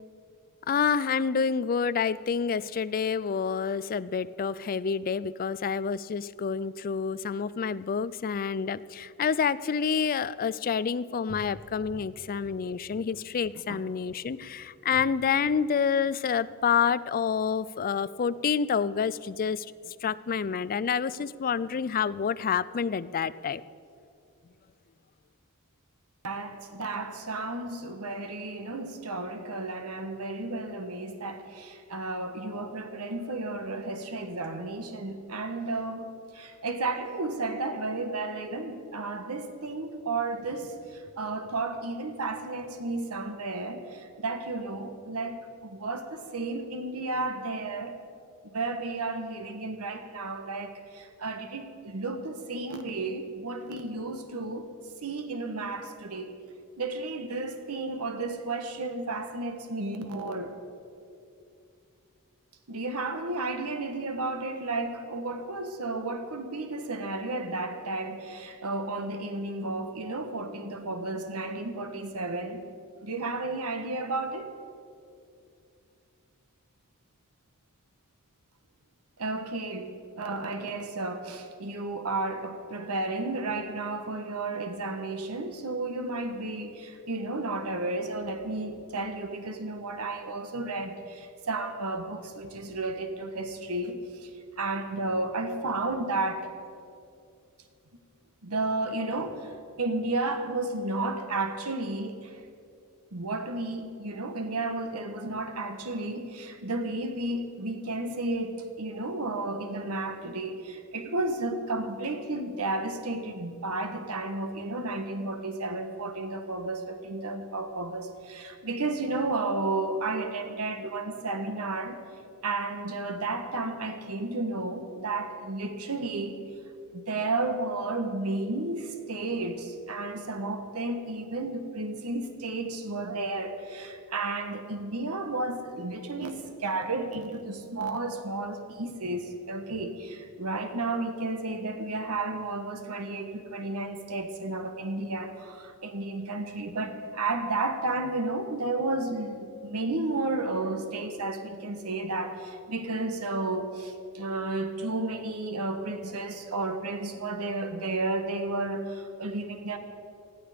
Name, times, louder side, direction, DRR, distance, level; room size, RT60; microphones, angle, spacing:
voice 1, 0.7-19.7 20.0-23.6, left 6 dB, 40° left, 17 dB, 0.4 m, -28 dB
voice 2, 26.2-36.1 36.3-47.9 48.5-54.7 55.0-56.3 56.8-60.6 62.7-72.6 73.0-74.5 79.2-94.3 94.6-96.5 98.4-102.4 103.1-122.0 122.4-126.4 126.9-159.8, right 2 dB, 80° right, 7 dB, 1.4 m, -32 dB
19.5 x 14.5 x 5.1 m, 2.5 s
head